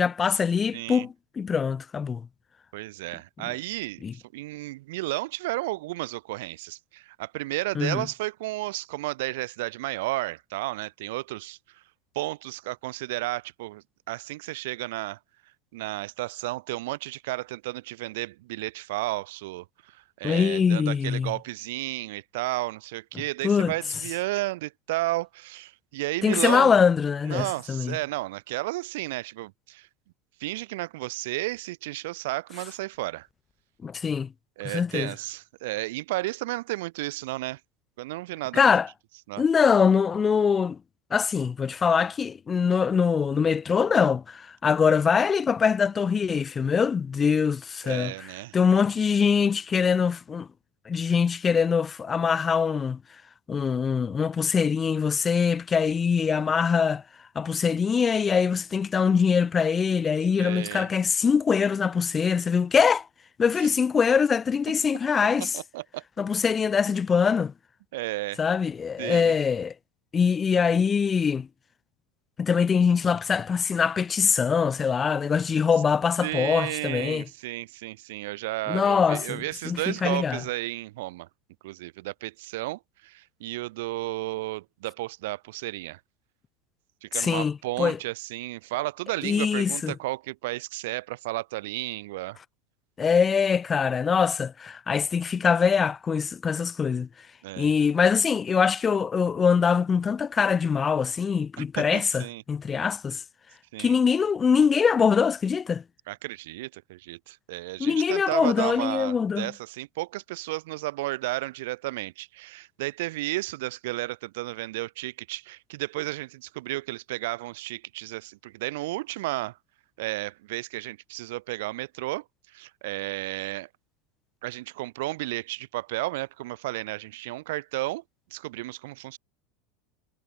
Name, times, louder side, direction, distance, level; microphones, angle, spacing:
voice 1, 0.0-2.2 4.0-4.1 7.7-8.1 20.2-21.3 23.4-23.7 26.2-28.0 33.8-34.3 34.6-35.1 38.5-38.9 39.4-40.8 41.1-48.3 48.5-50.5 50.9-53.0 53.5-57.0 57.4-63.1 63.4-65.6 66.2-67.5 68.4-69.7 70.1-71.5 72.4-77.3 78.7-80.4 87.1-88.0 89.2-89.9 93.0-97.1 97.6-103.2 103.8-105.8 107.8-109.5, left 6 dB, 20° left, 0.4 m, -23 dB
voice 2, 0.7-1.1 2.7-4.0 4.3-11.6 12.1-15.2 15.7-19.6 20.2-26.7 27.3-29.9 30.4-33.3 34.6-37.6 38.0-38.7 39.3-39.4 47.8-48.5 60.4-60.9 65.4-66.0 67.9-68.4 69.0-69.3 76.2-81.3 81.6-86.0 87.0-92.4 97.4-97.7 101.8-102.4 103.7-103.9 106.1-119.5 120.0-122.2 122.5-123.7 124.4-128.0 128.3-129.2, right 19 dB, 75° right, 0.9 m, -33 dB
supercardioid pair, 125°, 0 cm